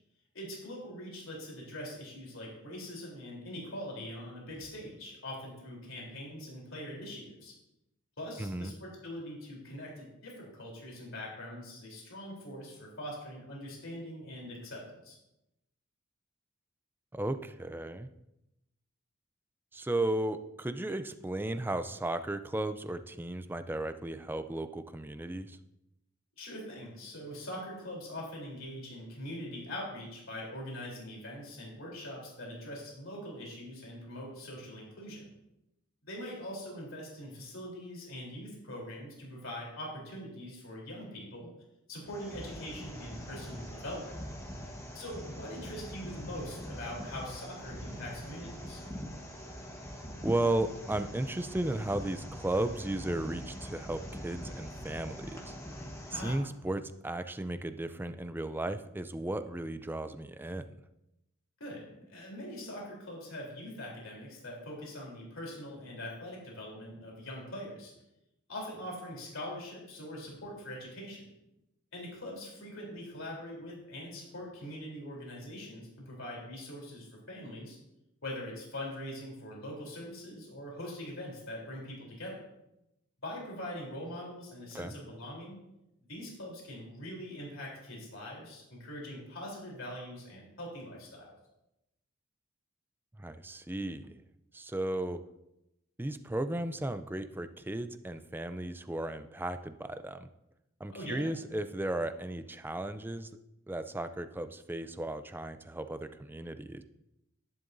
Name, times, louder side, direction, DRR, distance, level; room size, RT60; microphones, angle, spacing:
voice 1, 0.3-7.5 8.2-15.1 26.4-35.3 36.0-41.5 41.9-44.2 44.9-48.8 56.1-56.5 61.6-67.9 68.5-71.3 71.9-77.8 78.2-82.4 83.2-85.6 86.1-91.3 100.9-101.3, left 1 dB, 65° left, -2 dB, 3.5 m, -43 dB
voice 2, 8.4-8.7 17.1-18.1 19.7-25.6 50.2-55.5 56.1-60.8 84.7-84.9 93.2-94.2 94.5-95.2 96.0-100.3 100.8-103.3 103.7-106.8, right 1 dB, 10° right, 10 dB, 0.4 m, -35 dB
sound 1, 42.1-56.4, equal, 15° left, 1.3 m, -43 dB
11.0 x 10.5 x 2.6 m, 0.88 s
head